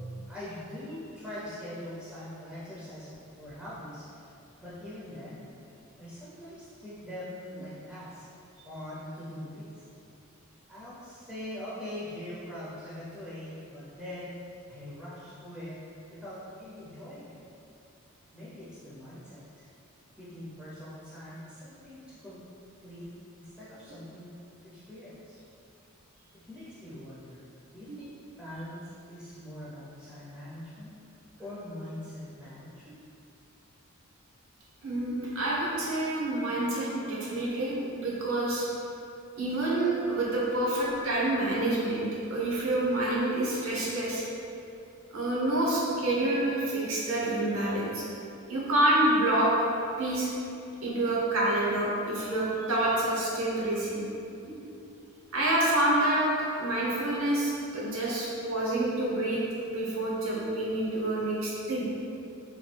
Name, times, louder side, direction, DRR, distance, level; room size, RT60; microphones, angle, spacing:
voice 1, 0.3-4.3 4.6-5.4 6.0-8.2 8.6-9.7 10.7-14.3 14.7-15.7 16.1-17.4 18.3-19.6 20.2-22.4 22.8-24.3 24.6-25.4 26.5-27.5 27.7-28.1 28.4-30.9 31.4-32.9, left 1 dB, 5° right, -11 dB, 0.5 m, -42 dB
voice 2, 34.8-38.7 39.4-44.2 45.1-48.0 48.5-50.3 50.8-54.0 54.4-54.8 55.3-56.2 56.6-59.4 59.7-61.9, right 1 dB, 65° right, -5 dB, 0.7 m, -28 dB
2.9 x 2.3 x 3.2 m, 2.7 s
head